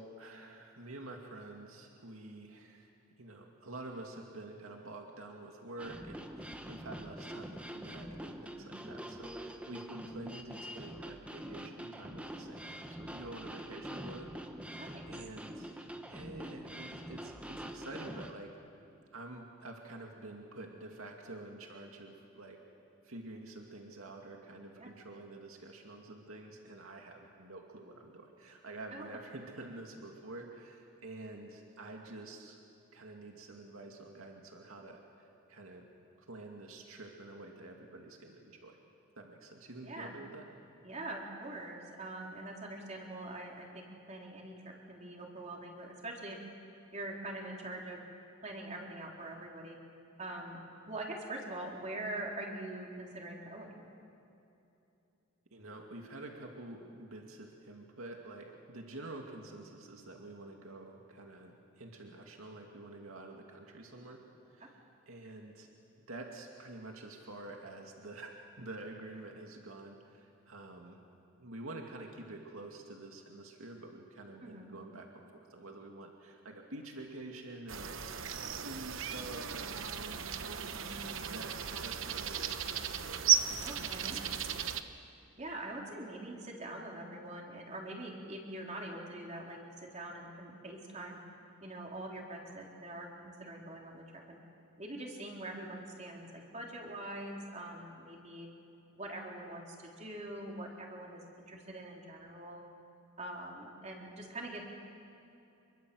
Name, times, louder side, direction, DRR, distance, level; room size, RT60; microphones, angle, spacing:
voice 1, 0.0-2.9 3.2-14.3 15.1-15.7 16.1-18.5 19.1-22.6 23.0-32.6 32.9-35.9 36.2-38.8 39.2-40.4 55.5-64.2 64.5-65.7 66.1-71.0 71.4-80.2 80.5-80.7 81.3-82.6 83.0-84.6, right 2 dB, 80° right, 1 dB, 2.5 m, -48 dB
sound 1, 5.8-18.3, equal, 5° right, 1.2 m, -45 dB
voice 2, 14.7-15.0 24.8-24.9 28.9-29.1 39.8-40.1 40.8-46.4 46.9-48.0 48.4-49.8 50.2-50.6 50.9-53.9 74.4-74.7 80.7-81.3 83.6-84.2 85.4-91.2 91.6-94.4 94.8-98.5 98.9-102.6 103.2-104.6, right 1 dB, 35° right, -1 dB, 3.9 m, -44 dB
sound 2, 77.7-84.8, right 8 dB, 65° right, 1.0 m, -35 dB
26.5 x 22.5 x 7.9 m, 2.8 s
head